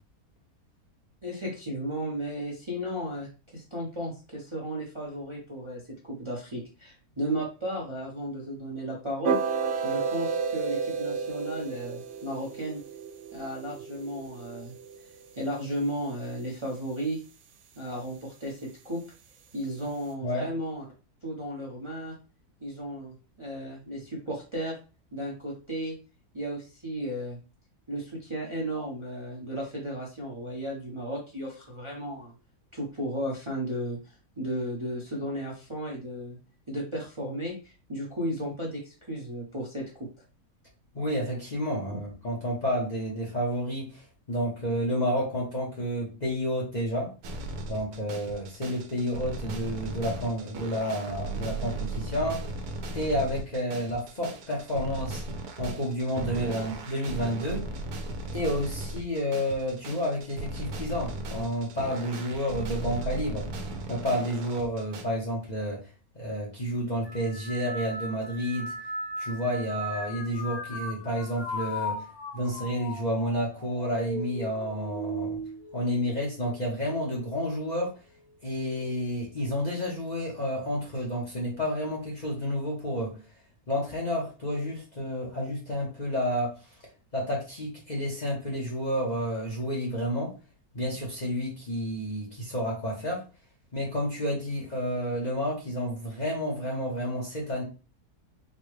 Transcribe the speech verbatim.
Effectivement, mais sinon, euh, qu'est-ce que t'en penses? Quels seront les favoris pour euh, cette Coupe d'Afrique? De ma part, euh, avant de te donner la parole, je pense que l'équipe nationale euh, marocaine a largement, euh, est largement euh, les favoris à remporter cette coupe. Ils ont Ouais. vraiment tout dans leurs mains. Ils ont euh, les supporters d'un côté. Il y a aussi euh, le soutien énorme euh, de la Fédération royale du Maroc qui offre vraiment tout pour eux afin de, de, de se donner à fond et de, et de performer. Du coup, ils n'ont pas d'excuses pour cette coupe. Oui, effectivement, euh, quand on parle des, des favoris, donc euh, le Maroc en tant que pays hôte déjà, donc euh, c'est le pays hôte de, de la, com- de la, de la compétition et avec euh, la forte performance en Coupe du Monde deux mille vingt deux mille vingt-deux et aussi, euh, tu vois, avec l'effectif qu'ils ont, on parle de joueurs de bon calibre, on parle des joueurs, euh, par exemple, euh, euh, qui jouent dans le P S G, Real de Madrid. Tu vois, il y a, il y a des joueurs qui, par exemple, euh, Ben Seghir, il joue à Monaco, Raimi en, en Emirates. Donc, il y a vraiment de grands joueurs et ils ont déjà joué euh, entre eux. Donc, ce n'est pas vraiment quelque chose de nouveau pour eux. L'entraîneur doit juste euh, ajuster un peu la, la tactique et laisser un peu les joueurs euh, jouer librement. Bien sûr, c'est lui qui, qui saura quoi faire. Mais comme tu as dit, euh, le Maroc, ils ont vraiment, vraiment, vraiment cette année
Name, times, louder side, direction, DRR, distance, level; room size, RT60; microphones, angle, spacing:
voice 1, 1.2-9.4 9.8-12.8 13.3-14.7 15.4-17.2 17.8-19.0 19.5-20.8 21.2-22.2 22.6-23.1 23.4-24.8 25.1-26.0 26.3-27.4 27.9-32.3 32.7-36.4 36.7-39.9 41.9-42.0, equal, 25° right, -3 dB, 0.7 m, -34 dB
sound 1, 9.2-15.3, right 5 dB, 65° right, 0.7 m, -32 dB
voice 2, 40.9-44.0 44.3-47.1 47.7-52.4 52.9-55.2 55.6-57.7 58.3-63.5 63.9-65.8 66.2-68.7 69.2-72.0 72.3-75.4 75.7-77.9 78.4-83.2 83.7-86.5 87.1-90.3 90.7-93.2 93.7-97.6, equal, 35° left, -3 dB, 0.8 m, -30 dB
sound 2, 47.2-65.0, right 2 dB, 90° right, 1.2 m, -37 dB
sound 3, 67.0-76.7 77.1-77.7 78.7-79.0, equal, 80° left, 1.7 m, -38 dB
4.2 x 2.2 x 3.1 m, 0.32 s
omnidirectional pair, 1.6 m